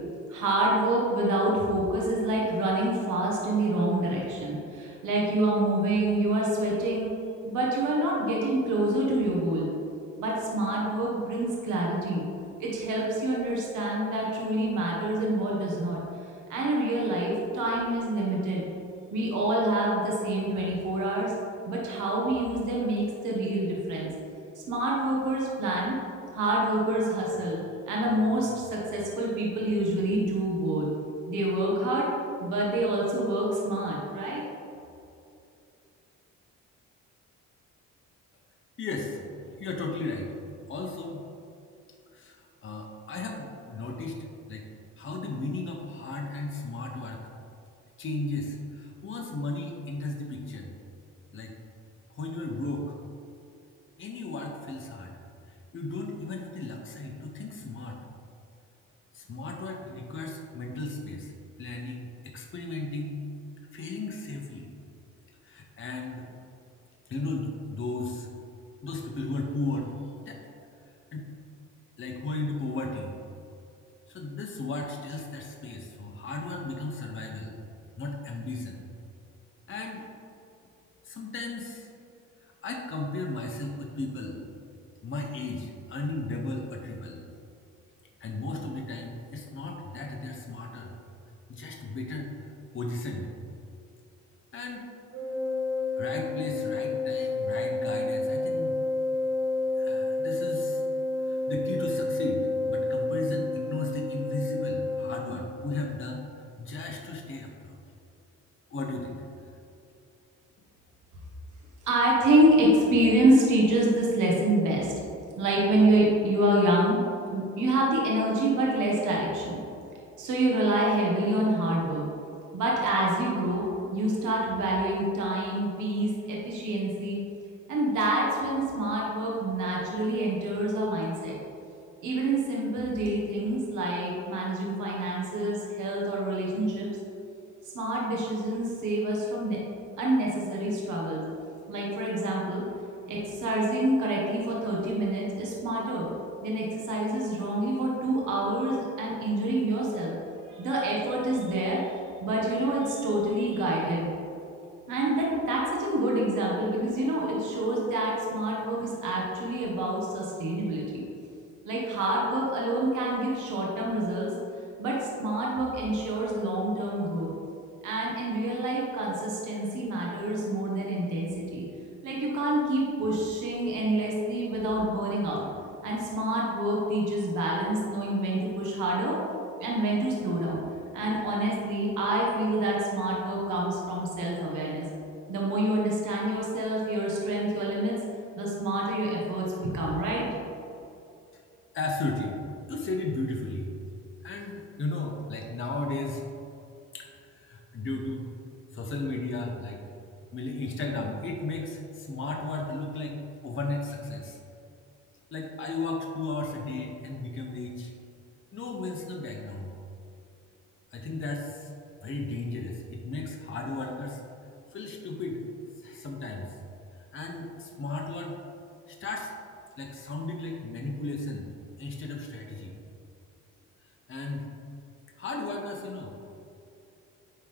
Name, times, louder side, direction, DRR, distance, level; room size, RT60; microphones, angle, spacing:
voice 1, 0.3-7.1 7.4-9.7 10.2-12.2 12.6-16.0 16.5-18.6 19.1-21.3 21.6-24.1 24.7-25.9 26.3-27.6 27.9-30.9 31.3-32.1 32.4-34.4 111.8-114.9 115.4-117.0 117.3-119.6 120.2-122.0 122.5-127.2 127.7-131.3 132.0-136.9 137.7-139.6 140.0-141.2 141.7-142.6 143.1-146.1 146.4-150.1 150.5-151.8 152.2-154.1 154.9-161.0 161.6-164.3 164.8-167.3 167.8-171.6 172.0-175.4 175.8-179.2 179.6-180.6 180.9-184.8 185.3-188.0 188.4-190.3, right 1 dB, 80° right, -3 dB, 1.4 m, -27 dB
voice 2, 38.8-40.3 40.7-41.3 42.1-44.7 45.0-47.2 48.0-50.7 51.3-51.5 52.1-52.9 54.0-55.1 55.7-58.0 59.1-61.3 61.6-63.2 63.7-64.7 65.4-66.3 67.1-68.3 68.8-69.9 70.2-70.4 71.1-71.3 72.0-73.1 74.1-77.5 78.0-78.8 79.7-80.1 81.0-81.9 82.4-84.4 85.0-87.2 88.2-90.9 91.5-92.3 92.7-93.3 94.5-94.9 96.0-98.9 99.7-100.8 101.2-107.8 108.7-109.2 191.7-193.7 194.2-196.2 196.9-198.3 198.7-199.8 200.3-204.4 205.3-207.9 208.5-209.7 210.9-211.7 212.0-214.2 214.7-215.4 215.8-216.5 217.1-218.3 218.9-219.3 219.8-221.5 221.8-222.7 224.1-224.5 225.2-226.2, left 2 dB, 40° left, 1 dB, 1.0 m, -35 dB
Organ, 95.1-105.9, left 2 dB, 55° right, 1.4 m, -30 dB
10.0 x 3.7 x 3.5 m, 2.7 s
cardioid pair, 90°, 30 cm